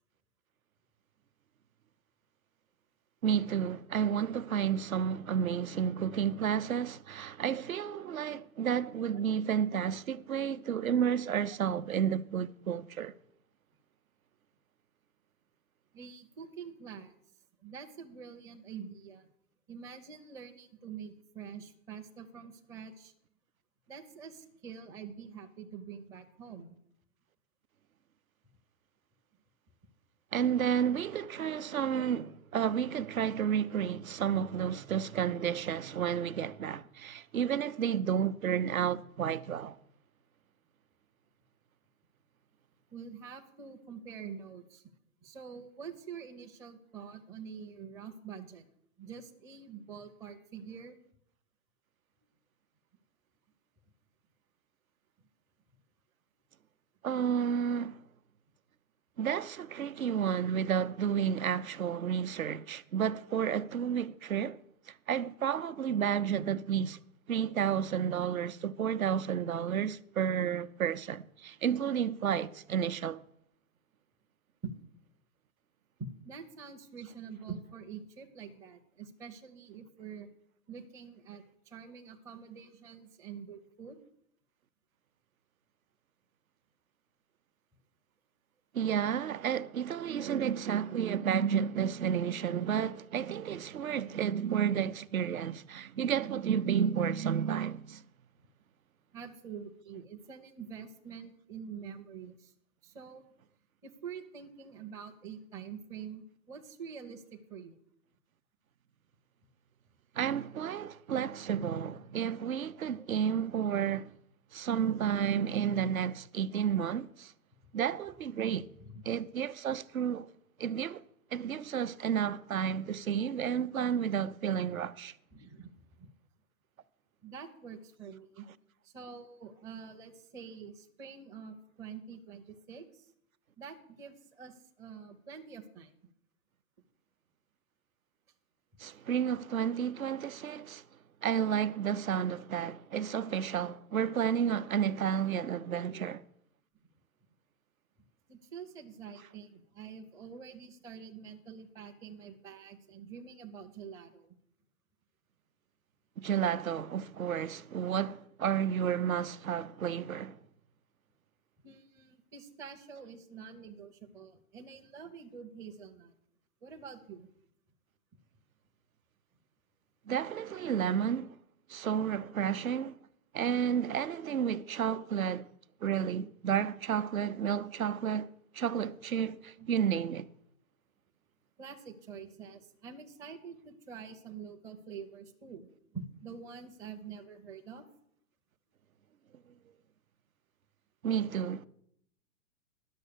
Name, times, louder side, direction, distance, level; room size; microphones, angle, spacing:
voice 1, 3.2-13.1 30.3-39.8 57.0-58.0 59.2-64.6 64.9-67.0 67.3-73.2 88.7-98.0 110.1-114.1 114.5-117.3 117.7-118.7 119.0-120.3 120.6-121.0 121.3-125.1 138.8-140.8 141.2-146.2 156.2-160.4 170.1-171.3 171.7-173.0 173.3-175.4 175.8-178.3 178.5-180.3 191.0-191.7, right 8 dB, 75° right, 0.6 m, -31 dB
voice 2, 15.9-17.1 17.6-19.3 19.7-23.1 23.9-26.8 42.9-44.8 45.2-48.7 49.0-50.9 74.6-74.7 76.0-80.3 80.7-84.0 99.1-102.5 102.8-103.3 103.8-107.8 118.8-119.0 125.3-126.1 127.2-128.4 128.8-133.1 133.6-136.0 148.3-154.3 161.6-166.1 166.6-167.3 174.9-175.0 179.6-179.7 181.6-185.7 185.9-187.8, right 6 dB, 10° right, 0.4 m, -46 dB
11.0 x 6.5 x 6.6 m
figure-of-eight pair, 115°, 42 cm